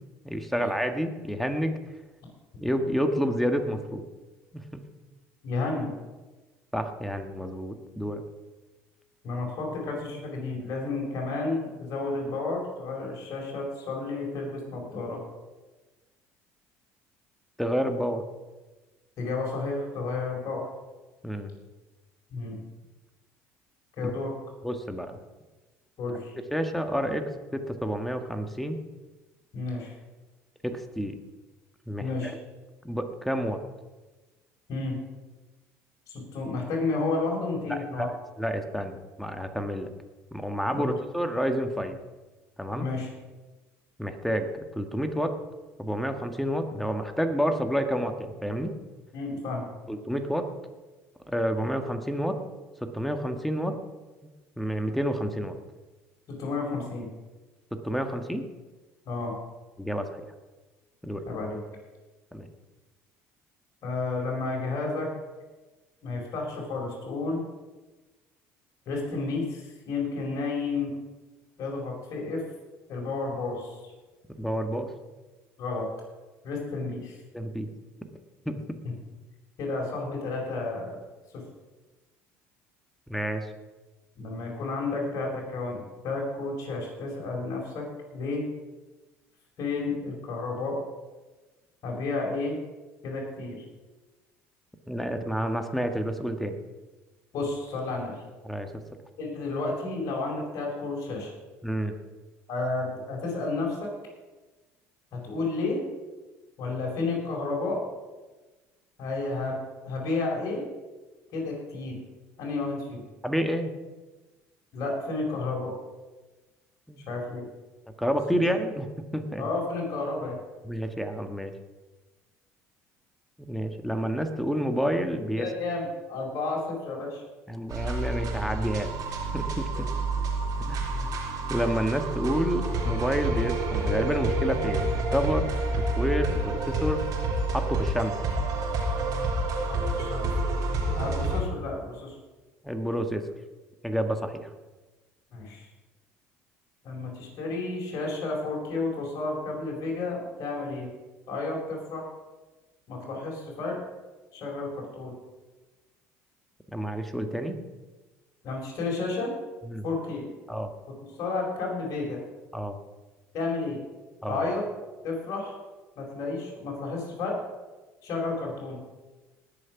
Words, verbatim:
بيشتغل عادي، يهنج، يب- يطلب زيادة مطلوب. يعني صح يعني، مظبوط، دورك. لما تحط كارت شاشة جديد لازم كمان تزود الباور، تغير الشاشة، تصلي، تلبس نظارة. تغير الباور. إجابة صحيحة، تغير الباور. مم. مم. كده دورك. بص بقى، قولي. شاشة ار اكس ستة سبعمية وخمسين ماشي. اكس تي ماشي. محتاج ب- كام واط؟ مم. ستمية محتاج مية هو لوحده لا ومتين لوحده. استنى، لا استنى، ما هكمل لك. ومعاه قول. بروسيسور رايزن خمسة. تمام. ماشي. محتاج تلتمية واط، اربعمية وخمسين واط، هو محتاج باور سبلاي كام واط يعني، فاهمني؟ مم. فاهم. تلتمية واط، آه، اربعمية وخمسين واط، ستمية وخمسين واط، م- ميتين وخمسين واط. ستمية وخمسين. ستمية وخمسين. اه. إجابة صحيحة. عيب دور. عليك. تمام. آه لما جهازك ما يفتحش خالص تقول ريست ان بيس، يمكن نايم، اضغط في اف، الباور باظ. باور بوس. غلط. ريست ان بيس. تنفيذ. كده يا صاحبي تلاتة صفر. ماشي. لما يكون عندك تلات أكونت تلات كروت شاشة تسأل نفسك ليه، فين الكهرباء، هبيع ايه، كده كتير. لا ما ما سمعتش، بس قول تاني. بص صلي على النبي. عليه الصلاة والسلام. انت دلوقتي لو عندك تلات كروت شاشة، امم. هت- هتسأل نفسك، هتقول ليه، ولا فين الكهرباء، هي هب- هبيع ايه، كده كتير. أنهي واحد فيهم؟ حبيبي ايه؟ لا، فين الكهرباء. مش عارف ليه. الكهرباء كتير يعني. اه، فين الكهرباء يعني. ماشي يا عم، ماشي. ماشي، لما الناس تقول موبايل كده بيسخن. كام؟ أربعة صفر يا باشا. يا عم يا عم، ماشي هعديها لك. لما الناس تقول موبايل بيسخن، غالبا المشكلة فين؟ الكفر، سوفت وير، البروسيسور، حطه في الشمس. الشمس. آه، بروسيسور، لا بروسيسور. البروسيسور. إجابة صحيحة. ماشي. لما تشتري شاشة فور كيه وتوصلها بكابل فيجا تعمل ايه؟ تعيط، تفرح، ما تلاحظش فرق، تشغل كرتون. معلش قول تاني. لما تشتري شاشة مم. فور كيه اه. وتوصلها بكابل فيجا اه. تعمل ايه؟ اه. تعيط، تفرح، ما تلاقيش ما تلاحظش فرق، تشغل كرتون.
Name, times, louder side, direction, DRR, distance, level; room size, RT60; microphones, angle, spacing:
voice 1, 0.2-1.8 2.6-4.0 4.5-4.8 6.7-8.2 17.6-18.2 21.2-21.5 24.6-25.1 26.5-28.8 30.6-31.1 31.9-32.3 32.8-33.6 37.7-39.9 40.3-42.0 42.6-42.9 44.0-45.3 45.8-48.7 49.9-50.5 51.3-52.4 52.8-53.8 54.6-55.5 57.8-58.5 59.8-60.1 61.0-61.2 62.3-62.5 74.4-74.9 77.3-77.7 78.4-78.8 83.1-83.4 94.9-96.6 98.4-98.7 101.6-101.9 113.2-113.7 116.9-117.1 118.0-119.5 120.6-121.5 123.4-125.5 127.5-128.9 129.3-129.9 130.7-130.8 131.5-135.5 136.0-137.0 137.5-138.1 142.6-143.2 143.8-144.5 156.7-157.6 159.6-159.8 160.5-160.7 162.5-162.8 164.2-164.4, equal, ahead, 7 dB, 1.7 m, -29 dB
voice 2, 5.4-5.9 9.2-15.2 19.2-20.7 22.3-22.6 24.0-24.3 26.0-26.3 29.5-29.9 32.0-32.3 34.7-35.0 36.1-38.1 40.7-40.9 42.8-43.1 49.1-49.7 56.3-57.1 59.1-59.3 61.3-61.6 63.8-65.1 66.0-67.4 68.9-70.9 71.6-72.4 72.9-73.7 75.6-75.9 76.4-77.2 78.8-78.9 79.6-81.0 81.3-81.4 84.2-87.8 88.1-88.4 89.6-90.8 91.8-92.6 93.0-93.6 97.3-98.2 99.2-101.3 102.5-103.9 105.1-105.8 106.6-107.8 109.0-109.6 109.8-110.6 111.3-112.0 112.4-113.0 114.7-115.7 117.1-117.4 118.3-118.4 119.4-120.4 125.4-127.2 129.7-129.8 139.7-140.3 140.9-142.1 145.3-145.7 146.8-150.9 151.3-152.1 152.9-153.8 154.3-155.1 158.4-159.3 159.8-160.3 161.0-162.2 163.3-163.8 164.3-164.6 165.0-165.6 166.0-167.4 168.0-168.8, left 3 dB, 55° left, -2 dB, 4.9 m, -31 dB
sound 1, 127.7-141.4, right 2 dB, 60° right, 3.7 m, -28 dB
19.5 x 6.5 x 6.0 m, 1.2 s
hypercardioid pair, 70°, 7 cm